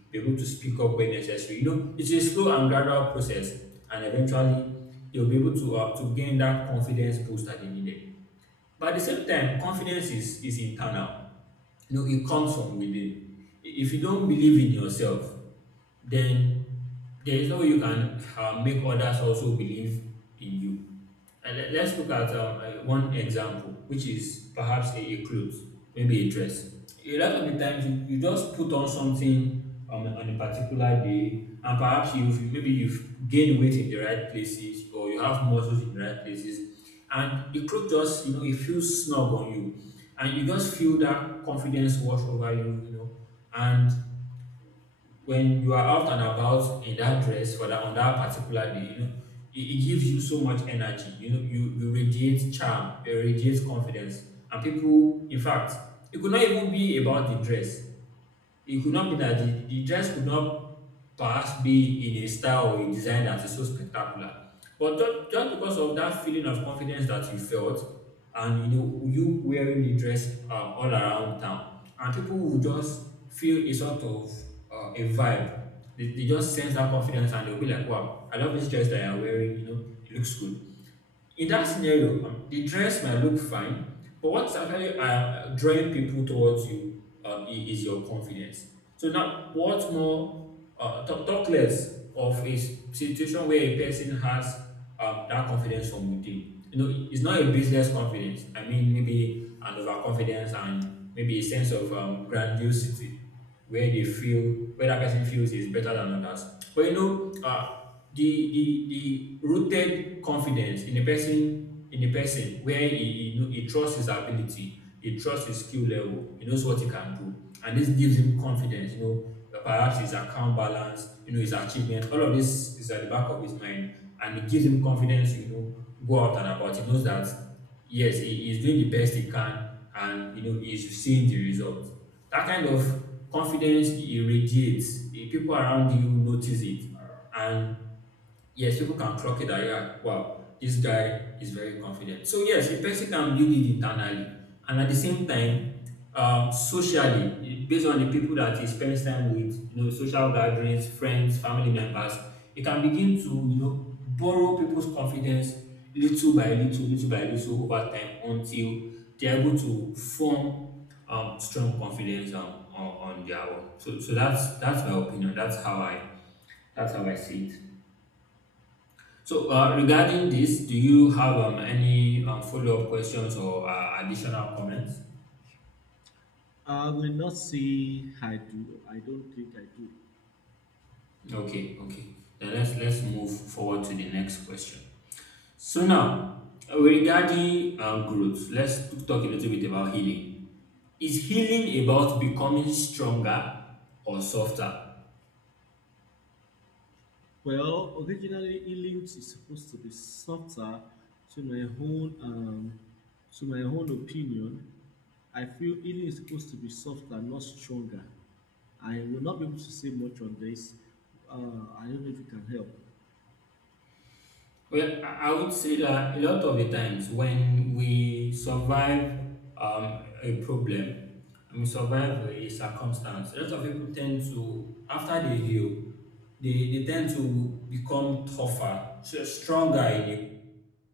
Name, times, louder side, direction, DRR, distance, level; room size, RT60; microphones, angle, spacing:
voice 1, 0.1-3.5 3.9-4.8 5.1-8.1 8.8-11.2 11.9-13.2 13.6-15.3 16.0-16.8 17.2-20.0 20.4-20.9 21.4-25.5 25.9-26.6 27.0-36.7 37.1-39.7 40.2-43.1 43.5-44.2 45.2-49.2 49.5-54.2 54.5-55.8 56.1-57.8 58.7-60.6 61.2-64.3 64.8-67.9 68.3-71.6 72.0-73.0 73.4-74.4 74.7-75.6 76.0-79.8 80.1-80.6 81.4-83.9 84.2-87.0 87.2-88.6 89.0-90.3 90.8-91.9 92.1-94.6 95.0-99.4 99.6-103.1 103.7-106.4 106.8-107.8 108.1-111.6 111.9-114.7 115.0-119.2 119.5-125.7 126.0-127.4 127.9-129.6 129.9-131.8 132.3-133.0 133.3-137.7 138.6-140.3 140.6-144.3 144.6-145.8 146.1-152.2 152.6-155.5 155.9-158.8 159.2-160.5 161.1-166.0 166.8-167.6 169.3-174.9 181.2-182.1 182.4-184.8 185.1-186.2 186.7-190.4 191.0-193.5 194.1-194.8 214.7-219.3 219.6-221.0 221.5-225.8 226.4-230.2, left 1 dB, 55° left, 0 dB, 2.3 m, -26 dB
voice 2, 176.7-179.9 197.4-200.8 201.4-202.7 203.4-204.6 205.3-208.0 208.8-210.7 211.3-212.7, left 3 dB, 80° left, 9 dB, 0.8 m, -34 dB
18.0 x 8.2 x 4.6 m, 0.84 s
head